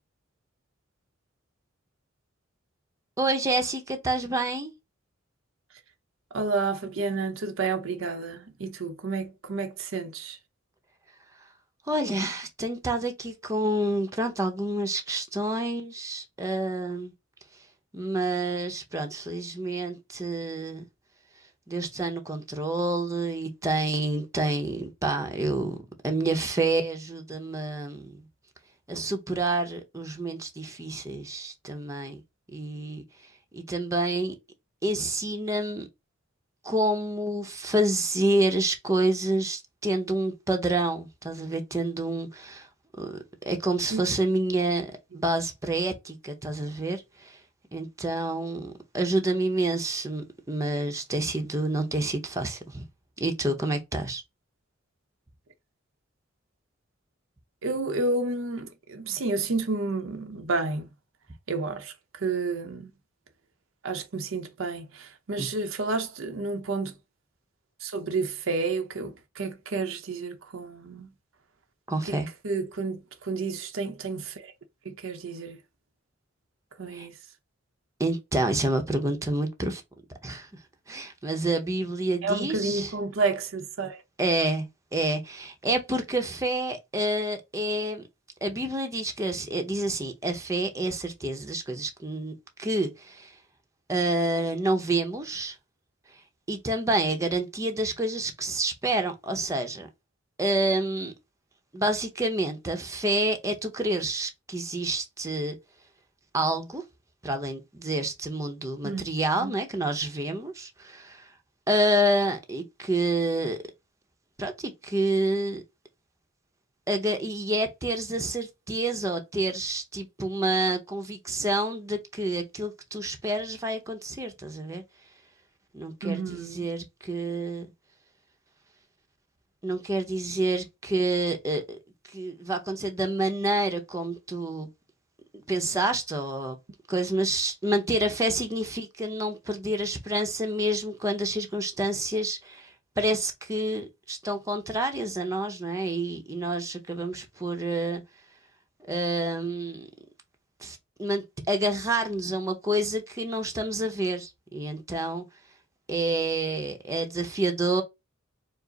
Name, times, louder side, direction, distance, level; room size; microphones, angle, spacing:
voice 1, 3.2-4.7 11.9-17.1 17.9-20.8 21.7-25.8 26.0-28.2 28.9-32.2 32.5-33.0 33.5-34.3 34.8-35.9 36.6-42.7 43.0-43.2 43.5-47.4 47.7-52.8 53.2-54.2 65.4-65.5 71.9-72.3 76.9-77.1 78.0-79.8 80.2-80.5 80.9-82.9 84.2-88.0 88.4-93.4 93.9-95.6 96.5-99.9 100.4-101.1 101.7-105.6 106.3-106.8 107.2-111.3 111.7-113.6 114.4-115.6 116.9-124.8 125.7-127.7 129.6-131.8 132.1-134.7 135.3-136.6 136.9-148.0 148.8-149.9 150.6-155.2 155.9-157.8, right 1 dB, 15° right, 0.7 m, -28 dB
voice 2, 6.3-10.4 43.9-44.0 57.6-60.9 61.5-62.9 63.8-66.9 67.8-71.1 72.1-72.2 72.4-74.5 74.8-75.6 76.8-77.1 82.2-84.0 108.8-109.1 109.4-109.5 126.0-126.7, right 3 dB, 80° right, 0.7 m, -30 dB
4.8 x 2.0 x 3.9 m
head